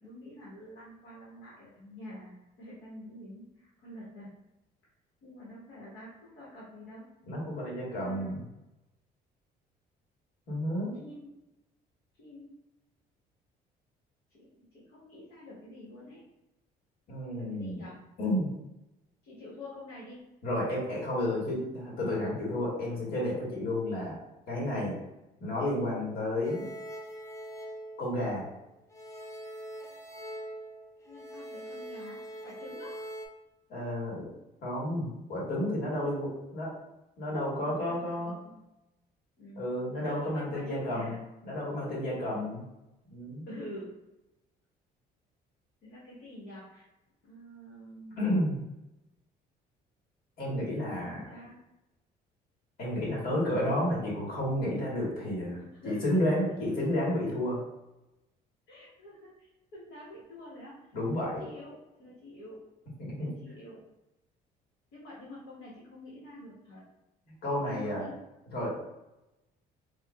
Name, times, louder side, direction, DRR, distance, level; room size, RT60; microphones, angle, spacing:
voice 1, 0.0-2.3 2.6-4.3 5.2-7.1 7.9-8.4 11.0-11.3 12.2-12.6 14.3-16.2 17.4-18.0 19.2-20.3 31.0-32.9 37.6-38.5 39.4-41.2 42.3-42.5 43.5-43.9 45.8-46.9 47.2-48.2 50.6-51.6 55.7-56.2 58.7-60.8 61.2-62.6 63.2-63.8 64.9-66.8 67.6-68.2, left 1 dB, 85° left, -7 dB, 1.2 m, -47 dB
voice 2, 7.3-8.4 10.5-10.9 17.1-17.8 18.2-18.5 20.4-24.1 24.5-25.0 25.4-26.6 28.0-28.5 33.7-34.3 34.6-36.8 37.2-38.3 39.5-41.2 41.4-42.6 43.1-43.5 48.2-48.6 50.4-51.2 52.8-57.6 60.9-61.5 63.0-63.3 67.4-68.1 68.5-68.8, left 1 dB, 65° left, -4 dB, 1.5 m, -31 dB
sound 1, 26.4-28.6 28.9-33.3, equal, 20° left, 0.6 m, -43 dB
4.6 x 2.4 x 2.3 m, 0.94 s
cardioid pair, 110°, 17 cm